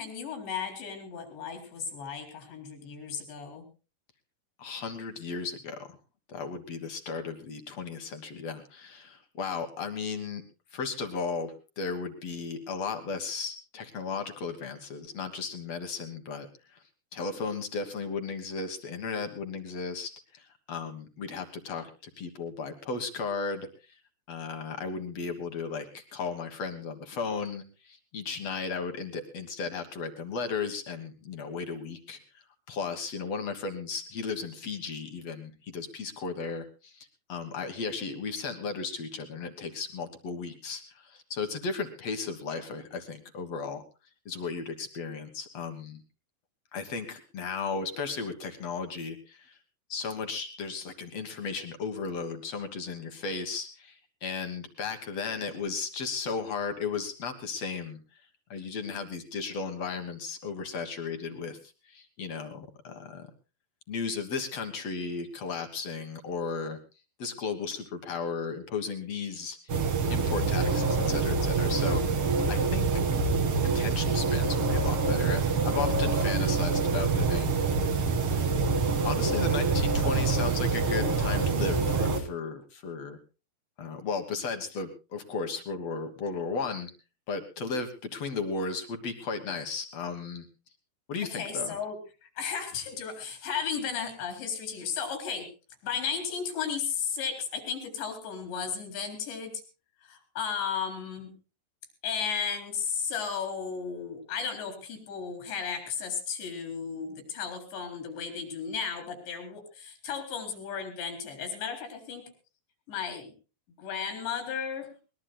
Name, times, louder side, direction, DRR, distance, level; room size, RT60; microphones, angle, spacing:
voice 1, 0.0-3.6 91.3-95.5 95.8-99.6 100.0-101.3 102.0-112.3 112.9-113.3 113.8-114.9, left 6 dB, 85° left, 6 dB, 6.1 m, -34 dB
voice 2, 4.6-5.9 6.3-10.4 10.7-16.5 16.7-16.8 17.1-24.0 24.3-32.2 32.7-43.8 44.2-46.0 46.7-49.6 49.9-58.0 58.5-63.3 63.9-66.8 67.2-69.8 70.1-72.0 72.5-72.9 73.7-77.6 78.8-83.2 83.8-86.9 87.3-90.5 91.1-91.7, left 4 dB, 60° left, 7 dB, 1.7 m, -35 dB
sound 1, 69.7-82.2, right 4 dB, 45° right, 2.1 m, -26 dB
22.0 x 20.5 x 2.2 m, 0.33 s
omnidirectional pair, 4.9 m